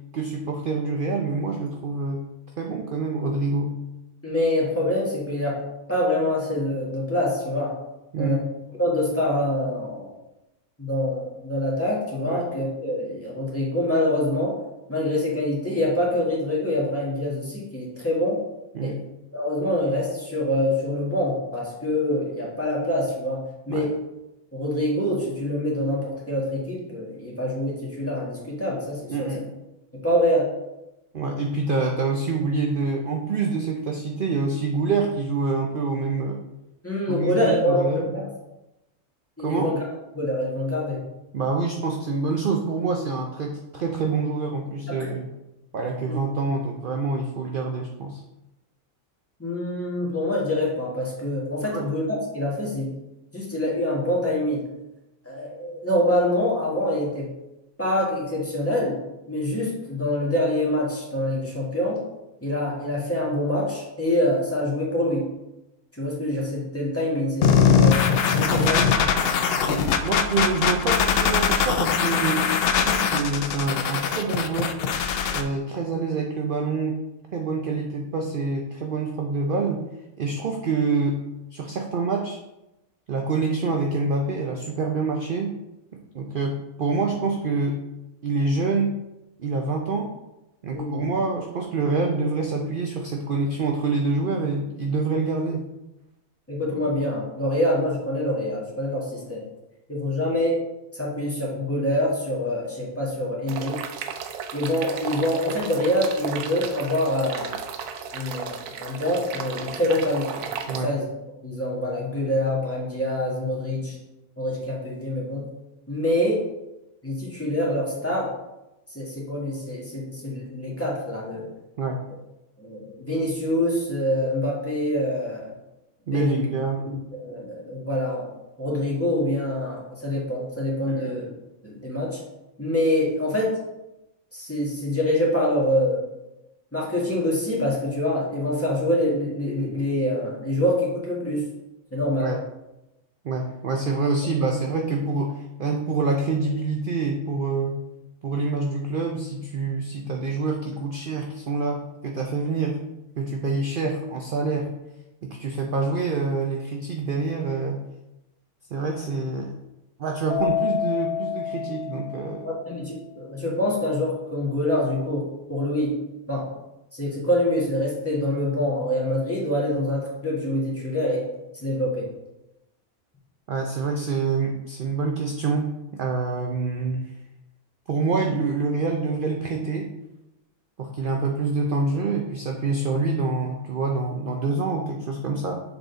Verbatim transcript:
que supporter du Real, mais moi je le trouve euh, très bon quand même, Rodrigo. Mais le problème, c'est qu'il n'y a pas vraiment assez de, de place, tu vois. On a Hmm. tellement de stars euh, dans, dans l'attaque, tu vois, Ouais. que euh, Rodrigo, malheureusement, malgré ses qualités, il n'y a pas que Rodrigo, il y a Brahim Diaz aussi qui est très bon. Hmm. Et malheureusement, il reste sur, euh, sur le banc parce qu'il n'y a pas la place, tu vois. Ouais. Mais Rodrigo, si tu le mets dans n'importe quelle autre équipe, euh, il va jouer titulaire indiscutable, ça c'est sûr. et certain. Hmm. Mais pas au Real. Ouais. Et puis tu as, aussi oublié de, en plus de ceux que tu as cités, il y a aussi Gouler qui joue euh, un peu au même, euh, au Hum, même Goller, il niveau au va en Real. place. Ils vont Comment? garder Goller, ils vont le garder. Bah oui, je pense que c'est une bonne chose. Pour moi, c'est un très très très bon joueur en plus. Euh, voilà, que vingt ans, donc vraiment, il faut le garder, je pense. Hmm, pour moi, je dirais pas, parce que, en fait, Ouais. Goulart, ce qu'il a fait, c'est juste il a eu un bon timing. Euh, Normalement, avant, il n'était pas exceptionnel, mais juste dans le dernier match dans la Ligue des Champions, il a, il a fait un bon match et euh, ça a joué pour lui. Tu vois ce que je veux dire? C'était le timing. c'est- Moi, je ne vois pas forcément comme ça parce que c'est c'est un, un très bon joueur, euh, très à l'aise avec le ballon, très bonne qualité de passe et très bonne frappe de balle. Et je trouve que sur certains matchs, la connexion avec Mbappé, elle a super bien marché. Donc euh, pour moi, je pense que il est jeune, il a vingt ans. Donc pour moi, je pense que le Real devrait s'appuyer sur cette connexion entre les deux joueurs et il devrait le garder. Écoute-moi bien, L'Oréal, moi je connais L'Oréal, je connais leur système. Il ne faut jamais s'appuyer sur Goller, sur, euh, je sais pas, sur Endo. Ils vont, ils vont, en fait, L'Oréal, ils veulent avoir euh, une, une banque de de très bonne qualité. C'est ça, Ouais. ils, ils ont voilà, Goller, Brahim Diaz, Modric, Modric qui est un peu vieux, mais bon. Mais les titulaires, leurs stars, c'est c'est quoi lui? C'est c'est- c'est les quatre là. Ouais. Vinicius, euh, Mbappé, euh, Bellingham, Bellingham. euh, voilà, Rodrigo, ou bien ça dépend, ça dépend Hmm. de, de- des matchs. Mais en fait, c'est c'est dirigé par leur euh, marketing aussi, parce que tu vois, ils vont faire jouer les, les, les, les, euh, les joueurs qui coûtent le plus. C'est Ouais. normal. Ouais, ouais, c'est vrai aussi. Bah, c'est vrai que pour, hein, pour la crédibilité et pour, euh, pour l'image du club, si tu si t'as des joueurs qui coûtent cher, qui sont là, que tu as fait venir, que tu payes cher en salaire et que tu fais pas jouer, euh, les critiques derrière, euh, c'est vrai que c'est. Ouais, tu vas prendre plus de, plus de critiques. Donc, euh, Ouais, mais tu- Je pense qu'un joueur comme Gollars, du coup, pour lui, enfin, c'est c'est quoi le mieux? C'est de rester dans le banc au Real Madrid ou aller dans un autre club jouer titulaire et se développer? ouais, c'est vrai que c'est, c'est une bonne question. Euh, pour moi, le, le Real devrait le prêter pour qu'il ait un peu plus de temps de jeu et puis s'appuyer sur lui dans, tu vois, dans, dans deux ans ou quelque chose comme ça.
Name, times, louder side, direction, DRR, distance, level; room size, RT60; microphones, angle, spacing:
voice 1, 0.1-2.3 2.6-3.8 8.1-8.4 12.3-12.4 18.7-19.0 23.7-23.9 29.1-29.4 31.1-36.4 37.1-38.1 39.4-39.7 41.3-45.3 45.7-48.2 51.7-51.9 68.4-68.9 69.7-74.7 75.3-77.0 77.3-79.8 80.2-81.2 81.5-82.4 83.1-85.5 86.1-87.8 88.2-88.9 89.4-90.1 90.6-95.7 110.7-110.9 121.8-122.0 126.1-127.0 130.9-131.1 142.2-142.4 143.2-147.8 148.2-152.8 153.2-154.7 155.2-157.8 158.7-159.5 160.0-162.5 173.5-177.1 177.9-179.9 180.8-185.6, right 4 dB, 60° right, 2 dB, 0.5 m, -26 dB
voice 2, 4.2-5.6 5.9-7.7 8.2-8.4 8.8-10.1 10.8-14.6 14.9-18.4 18.8-18.9 19.3-23.4 23.7-23.9 24.5-29.3 29.9-30.5 36.8-38.3 39.4-39.8 40.1-41.0 44.9-45.1 49.4-52.0 52.3-53.0 53.3-54.6 55.2-57.3 57.8-59.0 59.3-62.0 62.4-65.3 65.9-68.0 68.3-68.8 90.7-91.0 96.5-99.4 99.9-100.6 100.9-103.8 104.5-107.5 108.1-110.5 110.8-111.1 111.4-114.0 114.4-115.5 115.9-116.4 117.0-118.3 118.9-121.5 122.6-125.5 126.1-126.4 126.8-128.3 128.6-131.3 131.6-132.2 132.6-133.6 134.3-136.0 136.7-141.4 141.9-142.3 162.4-165.9 166.3-166.5 166.9-171.2 171.5-172.0, left 1 dB, 10° left, -5 dB, 1.6 m, -25 dB
sound 1, 67.4-75.4, left 7 dB, 85° left, 0.5 m, -21 dB
sound 2, 103.5-110.8, right 7 dB, 85° right, 1.1 m, -34 dB
Keyboard (musical), 160.3-162.8, left 10 dB, 35° left, 0.5 m, -28 dB
7.1 x 3.9 x 3.9 m, 0.94 s
omnidirectional pair, 1.6 m